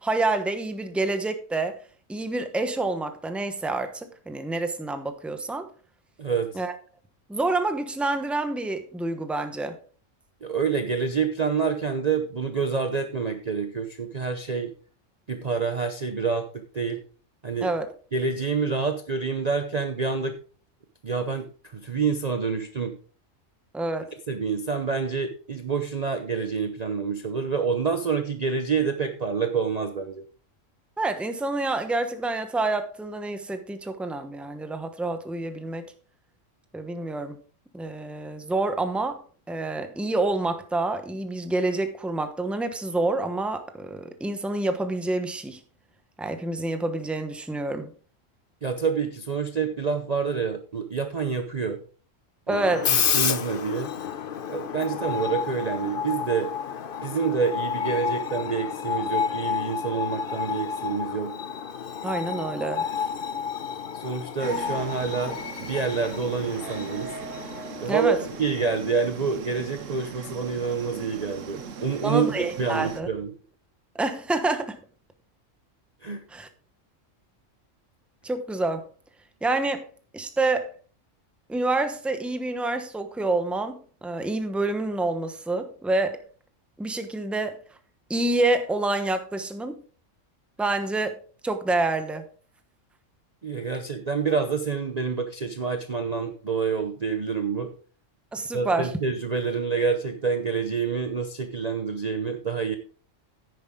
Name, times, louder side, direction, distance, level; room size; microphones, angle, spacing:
voice 1, 0.0-1.8 2.1-5.7 6.5-6.7 7.3-9.7 17.6-17.9 23.7-24.1 31.0-35.9 36.7-37.4 37.7-39.2 39.5-45.6 46.2-47.9 52.5-53.0 62.0-62.8 67.9-68.2 72.0-73.1 73.9-74.8 76.3-76.5 78.2-78.8 79.4-79.9 80.1-80.7 81.5-86.3 86.8-87.6 88.1-89.7 90.6-91.2 91.4-92.2 98.3-98.9, right 2 dB, ahead, 0.9 m, -27 dB
voice 2, 6.2-6.6 10.4-14.7 15.3-17.0 17.4-17.7 18.1-20.4 21.0-23.0 24.3-30.2 48.6-51.8 52.5-52.6 52.9-53.9 54.5-56.5 57.0-61.4 63.9-67.1 67.8-68.1 68.4-73.3 76.0-76.2 93.4-97.7 98.5-102.8, right 5 dB, 40° right, 0.7 m, -27 dB
Screech, 52.5-69.1, left 7 dB, 50° left, 0.8 m, -31 dB
sound 1, 64.4-73.0, right 6 dB, 75° right, 1.3 m, -39 dB
10.5 x 9.6 x 3.7 m
omnidirectional pair, 1.3 m